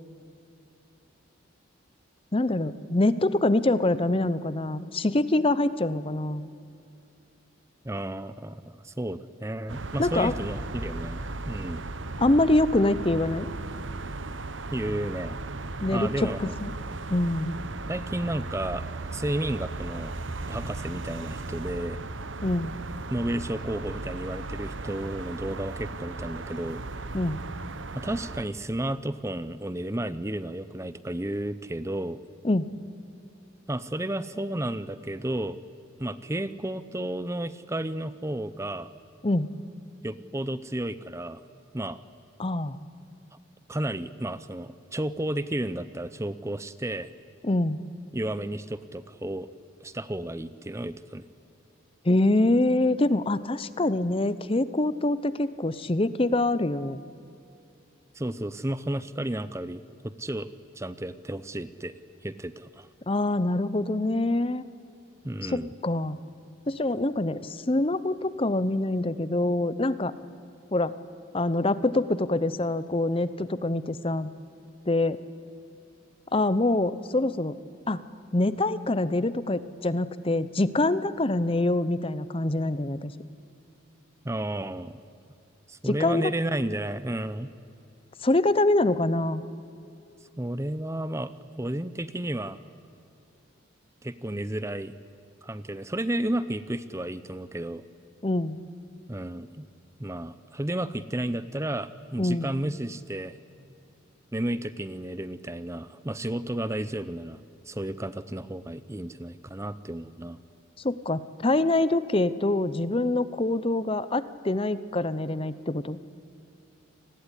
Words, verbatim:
なんだろう、ネットとか見ちゃうからダメなのかな、刺激が入っちゃうのかな。ああ、そうだね。まあなんか、そういう人もいるよね。うん。あんまり良くないって言わない？言うね。寝るああ、でも、直前。うん。最近なんか、睡眠学の博士みたいな人で、うん。ノーベル賞候補みたいに言われてる人の動画を結構見たんだけど、うん。まあ確かにスマートフォンを寝る前に見るのは良くないとか言うけど、うん。まあそれはそうなんだけど、まあ蛍光灯の光の方がうん。よっぽど強いから、まああかなり、まあその調光できるんだったら調光してあ。うん。弱めにしとくとかをした方がいいっていうのを言ってたね。ええ、でも、あ、確かにね、蛍光灯って結構刺激があるよね。そうそう、スマホの光なんかよりこっちをちゃんとやってほしいって言ってた。ああ、なるほどね。そっうん。か。私もなんかね、スマホとかは見ないんだけど、なんか、ほら、あの、ラップトップとかでさ、こう、ネットとか見てさ、で、ああ、もうそろそろ、あ、寝たいから寝るとかじゃなくて、時間だから寝ようみたいな感じなんだよね、私。ああ、それは時間だ、寝れないんじゃない？うん。それがダメなのかな。それはまあ、個人的には結構寝づらい環境で、それでうまくいく人はいいと思うけど、うん、うん。まあ、それでうまくいってないんだったら、もう時間うん、無視して眠い時に寝るみたいな、まあ仕事が大丈夫なら、そういう形の方がいいんじゃないかなって思うな。そっか。体内時計と自分の行動が合ってないから寝れないってこと？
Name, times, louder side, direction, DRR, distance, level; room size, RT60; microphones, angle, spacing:
voice 1, 2.3-6.5 10.0-10.3 12.2-13.5 15.8-16.3 16.6-16.7 17.1-17.6 22.4-22.7 27.1-27.4 32.4-32.7 39.2-39.5 42.4-42.8 47.4-47.8 52.0-57.0 63.1-64.6 65.4-66.2 66.7-70.1 70.7-70.9 71.3-74.3 74.9-75.2 76.3-77.5 77.9-78.0 78.3-83.1 85.9-86.2 88.2-89.4 98.2-98.6 102.2-102.5 110.8-116.0, left 2 dB, 25° left, 15 dB, 0.7 m, -25 dB
voice 2, 7.8-11.8 14.7-15.4 15.9-16.5 17.9-18.8 19.1-20.1 20.5-22.0 23.1-26.8 27.9-32.2 33.7-35.6 36.0-38.9 40.0-41.4 41.7-42.0 43.7-47.1 48.1-49.5 49.8-51.2 58.1-60.5 60.8-61.9 62.2-62.9 65.2-65.7 84.2-85.0 85.7-87.5 90.4-91.3 91.6-92.6 94.0-94.9 95.4-97.8 99.1-99.7 100.0-103.4 104.3-107.4 107.7-110.4, right 1 dB, 15° right, 14 dB, 0.7 m, -32 dB
sound 1, 9.7-28.4, right 2 dB, 65° right, 1.1 m, -36 dB
29.0 x 20.0 x 9.9 m, 2.6 s
head